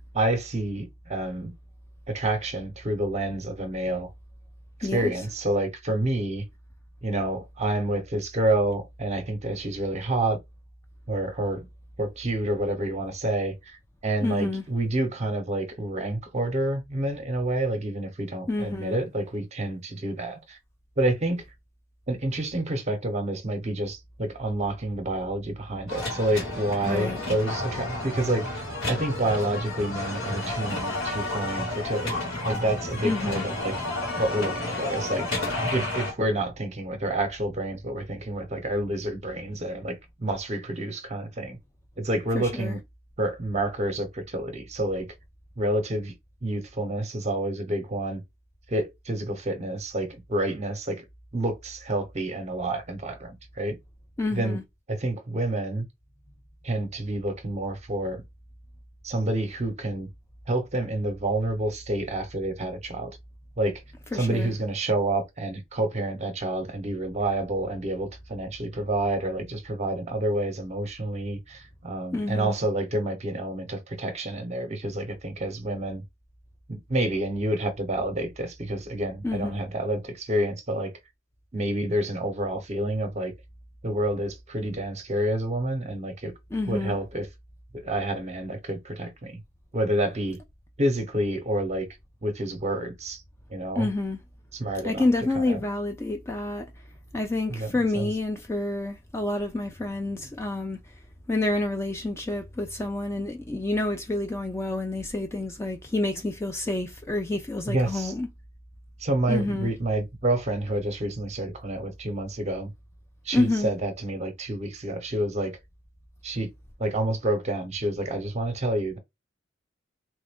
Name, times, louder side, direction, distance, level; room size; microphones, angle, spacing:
voice 1, 0.1-1.5 2.1-4.1 4.8-6.4 7.0-10.4 11.1-11.6 12.0-20.6 21.0-21.4 22.1-33.7 34.2-35.3 35.7-41.6 42.0-42.8 43.2-45.1 45.6-46.1 46.4-48.2 48.7-51.0 51.3-53.8 54.3-54.6 54.9-55.9 56.6-58.2 59.0-60.1 60.5-63.1 63.6-63.8 64.1-76.0 76.7-80.9 81.5-83.3 83.8-86.3 86.7-87.3 87.7-89.4 89.7-90.4 90.8-91.9 92.2-93.2 93.5-93.9 94.5-95.1 95.3-95.6 97.5-98.1 107.7-108.1 109.0-112.7 113.2-115.6 116.2-116.5 116.8-119.0, right 1 dB, 35° right, 0.8 m, -28 dB
voice 2, 14.2-14.6 18.5-18.9 26.8-27.2 33.0-33.4 42.3-42.8 54.2-54.6 64.1-64.5 72.1-72.6 79.2-79.6 86.5-87.0 93.8-94.2 94.8-96.7 97.1-100.8 101.3-108.3 109.3-109.7 113.3-113.7, left 2 dB, 15° left, 0.4 m, -28 dB
sound 1, 25.9-36.1, left 2 dB, 85° left, 2.0 m, -31 dB
3.1 x 2.5 x 3.5 m
head